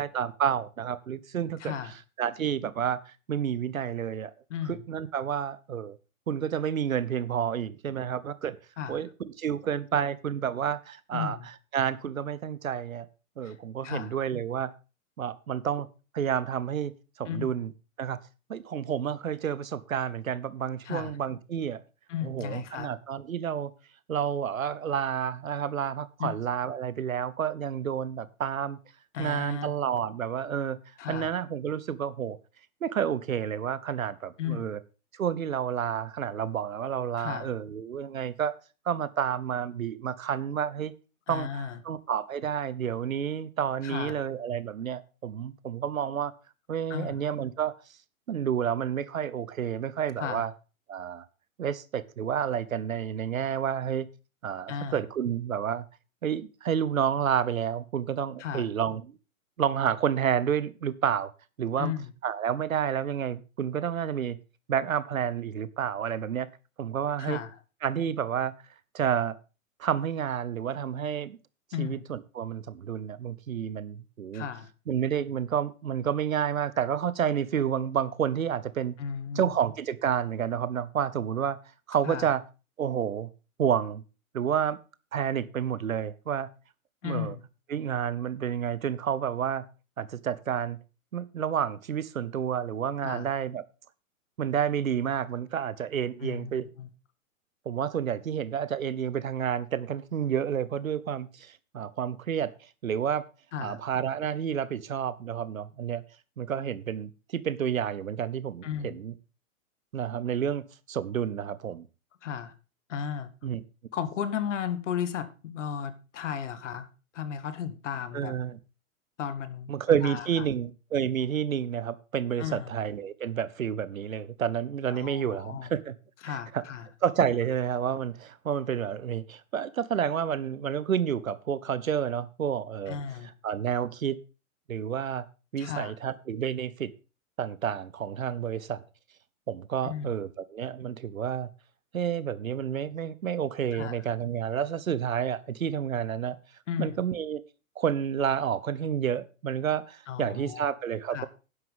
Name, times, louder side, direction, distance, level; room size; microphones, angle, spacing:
voice 1, 0.0-1.7 2.2-4.3 4.7-6.0 6.3-8.6 8.9-11.4 11.7-13.1 13.4-14.7 15.2-15.9 16.1-16.9 17.2-17.7 18.0-18.2 18.5-21.8 22.2-23.7 24.1-28.8 29.2-30.8 31.1-32.4 32.8-34.8 35.1-38.5 38.9-40.9 41.3-46.3 46.7-47.7 48.3-50.5 50.9-51.3 51.6-54.1 54.4-55.9 56.2-59.2 59.6-61.3 61.6-61.9 62.2-64.4 64.7-66.5 66.8-67.4 67.8-68.5 68.9-69.3 69.8-71.4 71.8-74.4 74.9-79.0 79.3-81.6 81.9-82.4 82.8-83.3 83.6-84.0 84.3-84.8 85.1-86.5 87.0-87.3 87.7-89.6 90.0-90.8 91.1-93.6 94.4-96.7 97.7-102.5 102.8-103.2 103.6-106.0 106.4-109.1 109.9-111.9 113.4-113.6 118.1-118.6 119.7-126.0 126.3-126.6 127.0-133.0 133.4-134.2 134.7-135.2 135.5-136.9 137.4-138.8 139.5-141.5 141.9-146.4 146.8-147.4 147.8-151.3, right 8 dB, 70° right, 1.1 m, -30 dB
voice 2, 1.6-1.9 4.5-4.9 8.8-9.0 11.1-11.5 13.4-13.5 13.8-14.1 17.3-17.5 20.8-21.1 22.1-22.9 26.2-26.4 29.1-29.7 31.0-31.4 34.4-34.7 37.2-37.5 41.3-41.8 43.8-44.2 46.9-47.2 50.2-50.5 54.7-55.0 58.4-58.7 61.8-62.1 67.2-67.6 71.7-72.0 74.3-74.7 79.0-79.5 82.0-82.3 87.0-87.5 93.0-93.3 96.2-96.5 96.8-96.9 103.5-103.8 108.6-109.0 112.2-112.5 112.9-113.3 113.9-116.9 117.1-118.3 119.2-120.4 122.4-122.7 124.9-125.7 126.2-126.9 132.9-133.3 135.6-136.0 139.8-140.2 143.7-144.0 146.7-147.0 150.1-150.7 151.1-151.3, left 8 dB, 55° left, 1.8 m, -35 dB
11.5 x 10.5 x 3.7 m
figure-of-eight pair, 115°, 42 cm